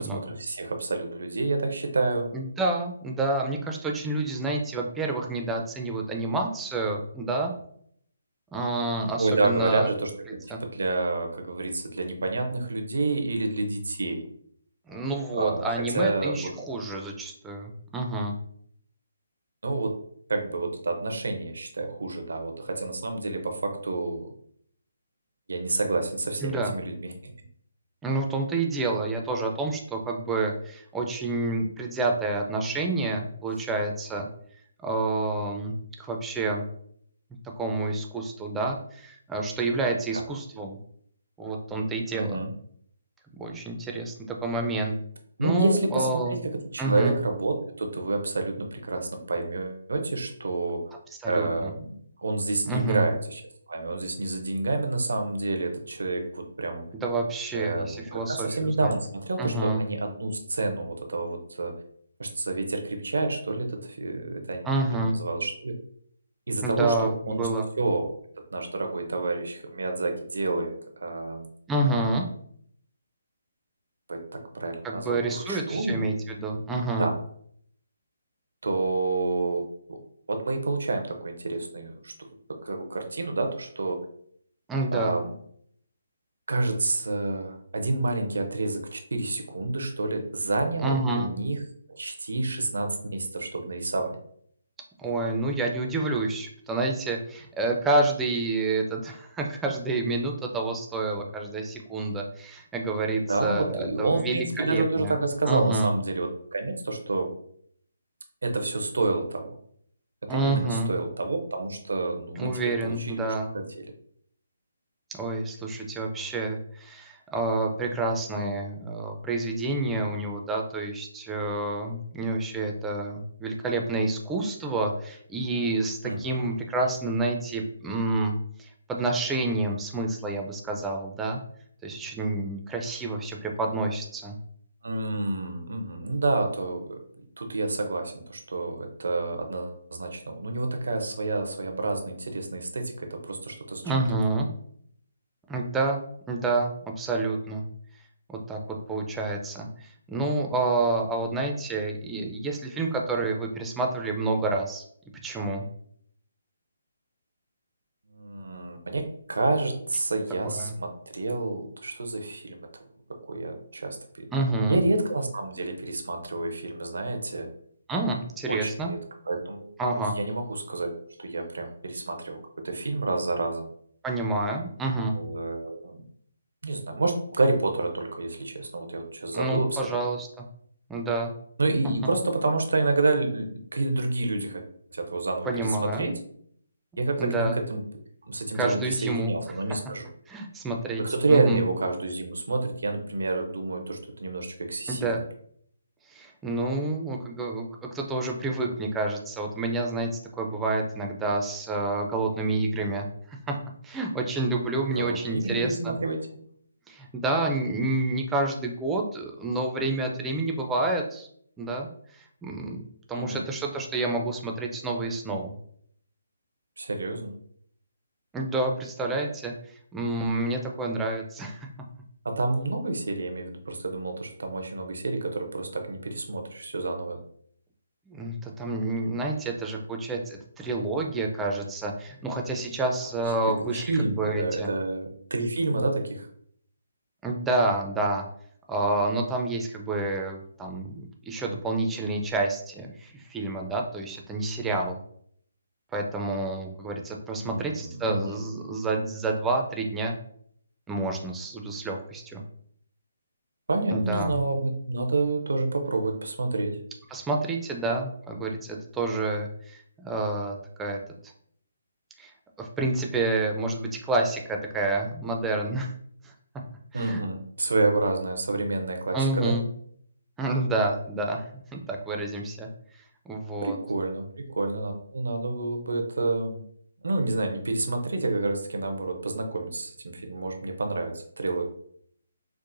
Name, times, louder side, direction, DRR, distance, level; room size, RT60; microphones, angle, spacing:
voice 1, 0.0-2.3 9.2-14.3 15.3-15.7 15.9-16.5 19.6-20.0 20.3-24.3 25.5-27.3 40.1-40.2 42.1-42.5 45.4-46.4 46.7-50.8 51.3-51.9 52.2-53.4 53.7-56.8 57.5-61.7 62.2-65.7 66.5-67.4 67.8-68.1 68.5-71.5 74.1-76.0 77.0-77.2 78.6-80.0 80.3-82.1 82.5-84.0 84.9-85.3 86.5-91.6 91.9-94.2 103.3-107.3 108.4-109.6 110.3-113.3 113.8-113.9 126.0-126.5 126.8-126.9 134.8-137.0 137.4-144.0 158.1-162.6 163.3-164.3 164.7-167.5 168.5-169.0 169.3-170.9 171.2-172.4 172.6-173.7 175.1-176.1 176.6-180.0 181.6-184.6 184.9-186.1 187.0-187.8 188.2-190.1 191.0-195.2 204.9-206.2 213.1-213.4 216.8-217.3 222.2-227.2 233.7-236.3 247.4-248.4 253.7-256.8 266.9-269.6 273.6-276.6 277.0-281.6, right 2 dB, 80° right, 4 dB, 0.7 m, -29 dB
voice 2, 2.3-7.5 8.5-9.9 10.5-10.6 14.9-18.3 26.4-26.7 28.0-34.3 34.8-35.7 36.0-36.6 37.6-40.8 41.4-42.4 43.3-44.9 45.4-46.4 46.8-47.2 51.2-51.7 52.7-53.0 57.0-58.9 59.4-59.8 64.6-65.2 66.6-67.7 71.7-72.3 74.8-77.1 84.7-85.1 90.8-91.3 95.0-105.1 105.5-105.9 110.3-110.9 112.4-113.5 115.1-128.3 128.6-131.4 131.8-134.4 143.8-144.5 145.5-147.6 148.3-148.6 148.9-154.8 155.2-155.6 160.5-160.7 164.3-164.8 167.9-168.9 169.8-170.2 174.0-175.1 179.3-180.4 180.9-181.3 185.4-186.1 187.2-187.6 188.5-189.3 190.3-191.0 191.3-191.6 194.9-195.2 196.1-197.7 197.9-200.1 200.4-203.5 203.8-205.9 206.9-211.3 211.6-211.9 212.1-215.6 218.3-219.5 219.9-221.7 228.1-234.7 237.2-238.2 238.7-245.0 245.9-250.2 250.9-252.4 253.9-254.4 257.1-261.0 261.2-261.3 262.2-262.3 262.6-265.9 266.2-266.3 266.9-267.2 269.1-269.6 270.4-271.4 271.7-272.7 273.3-273.8, right 2 dB, 10° right, 1 dB, 0.5 m, -28 dB
4.6 x 2.1 x 2.6 m, 0.64 s
figure-of-eight pair, 150°, 0 cm